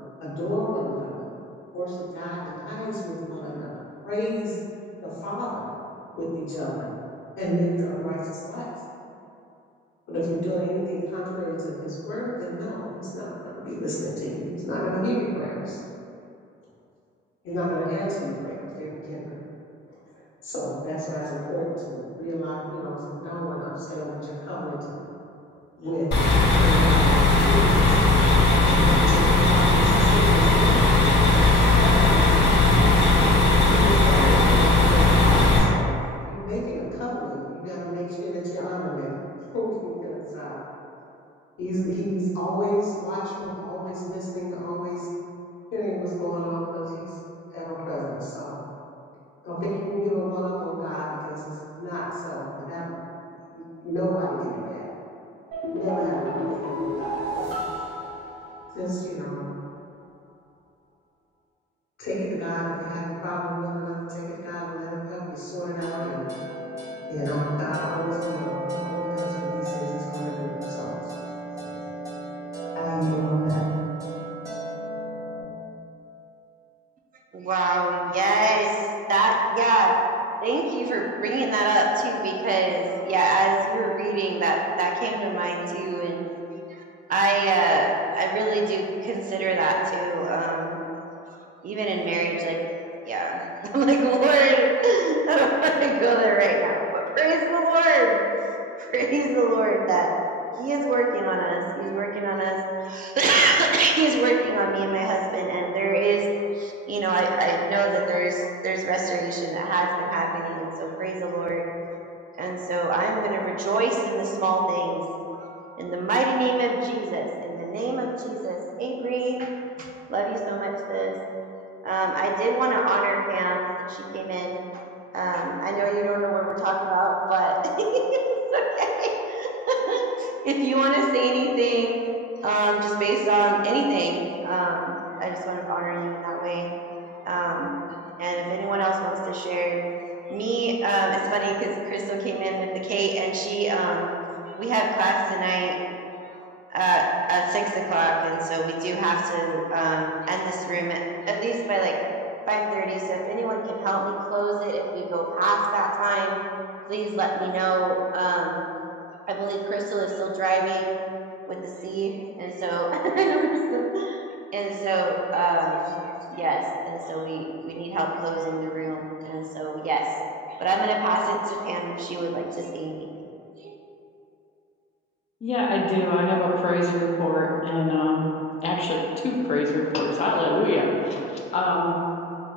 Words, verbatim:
adore one another, worship God in highest with one another, praise the Father with each other, and live a righteous life. But if you're doing anything contrary to his word, then no, he's not going to be listening to you. He's not going to hear your prayers. He's not going to answer your prayers, dear Kendra. So that's why it's important to realize, you know, you don't want to upset him with your covenant with. If you're making a covenant, you got to make sure that you honor that because uh, he's he's always watchful, always listening, always hearing what's going on because he's ever present. So don't think you can give a one up on God because it's not so. That nobody can do that. Never have a one up on God. Just, you know, take it to God. If you're having a problem with one another, take it to God and let him help you sort it out. And, you know, God always will. He always does what he says he's going to do. So I yield on that. Wow. Yes. That, yeah. Thank you for bringing that up too, because yeah, as you were reading that, that came to mind too. And I, uh, I really do consider that too. Um, even in marriage, like, yeah, I'm like, Lord, I don't want to go there right now, but praise the Lord. Praise the Lord that he is working on us. He's working on us. He's working on me and my husband. And there is, you know, I, I know that there's, there's restoration that has been happening. And so praise the Lord. And so I'm going to rejoice in the small things in the mighty name of Jesus, in the name of Jesus. Hey, Bree, love you so much, sis. Um, I did want to honor Pam since she came in. Um, I know you don't know what we're talking about, but it's okay. If you want to say anything, um, just based on anything, um, I just want to honor you in that way. Um, and if anyone else wants to share, me, um, it's funny because Crystal came in with the Kate, and she, um, we have class tonight at at six o'clock, and so we do have to um, end this room at, at least by like five thirty. So if anyone can help me close it, if we go past that time, please let me know. Um, I believe Crystal is still driving with the C, and so I know Crystal, and so um, yes, and so we we need help closing the room, and so yes. But I'm gonna pass it to Pam if she would like to say anything. Yeah, I do. I have a praise report and um actually two praise reports. Hallelujah. Um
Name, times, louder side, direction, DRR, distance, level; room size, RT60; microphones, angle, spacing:
voice 1, 0.2-1.1 1.7-3.7 4.0-4.5 5.0-5.7 6.2-6.9 7.4-8.7 10.1-15.8 17.4-19.4 20.4-25.0 25.8-26.1 26.6-28.0 28.8-31.0 31.3-32.7 33.7-36.0 36.3-39.1 39.5-40.6 41.6-45.1 45.7-47.2 47.5-48.6 49.4-52.9 53.5-54.8 55.7-57.6 58.7-59.4 62.0-66.2 67.1-71.1 71.6-71.8 72.7-73.6, equal, 80° left, -8 dB, 1.2 m, -30 dB
sound 1, 26.1-35.6, left 2 dB, 60° left, 1.0 m, -18 dB
sound 2, 55.5-58.9 59.2-59.3, equal, 85° right, 0.9 m, -31 dB
sound 3, 65.8-75.4, right 1 dB, 15° right, 0.9 m, -34 dB
voice 2, 77.3-78.8 79.1-80.0 80.4-86.3 86.8-86.9 87.1-90.9 91.6-93.4 93.7-100.1 100.6-106.3 106.6-111.6 112.4-115.0 115.3-121.2 121.8-124.8 125.1-132.0 132.4-136.7 137.1-137.7 138.2-139.8 140.3-144.1 144.5-145.8 146.7-152.0 152.5-156.4 156.9-158.6 159.3-160.9 161.5-164.2 164.5-170.1 170.5-173.1 173.6-173.7, right 2 dB, 45° right, 1 dB, 0.4 m, -24 dB
voice 3, 175.4-178.3 178.6-182.0, left 2 dB, 35° left, -1 dB, 0.5 m, -24 dB
3.9 x 3.1 x 2.3 m, 2.7 s
cardioid pair, 90°, 20 cm